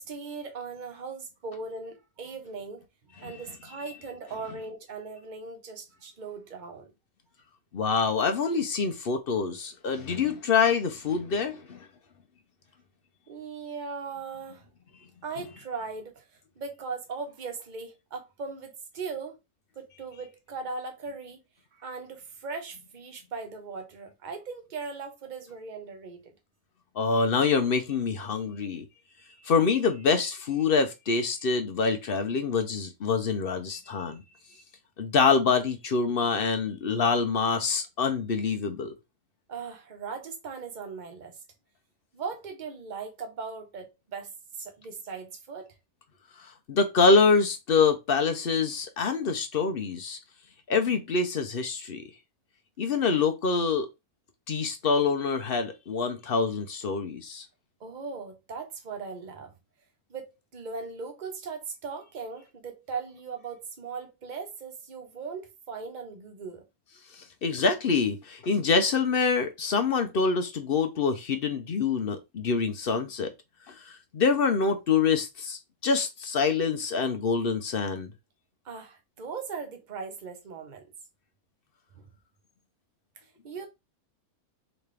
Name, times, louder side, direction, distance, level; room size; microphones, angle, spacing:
voice 1, 0.0-2.8 3.2-6.9 13.3-14.6 15.2-16.2 16.6-19.4 19.8-21.4 21.7-26.3 39.5-41.4 42.1-44.3 44.6-45.7 57.8-59.5 60.1-66.6 78.6-80.9 81.9-82.1 83.2-83.7, right 4 dB, 35° right, 1.0 m, -39 dB
voice 2, 7.7-11.9 27.0-28.8 29.4-34.2 35.0-38.9 46.4-50.2 50.7-52.0 52.8-53.9 54.5-57.4 67.4-73.3 73.7-78.1, left 5 dB, 55° left, 0.7 m, -26 dB
4.0 x 3.5 x 3.3 m
omnidirectional pair, 1.6 m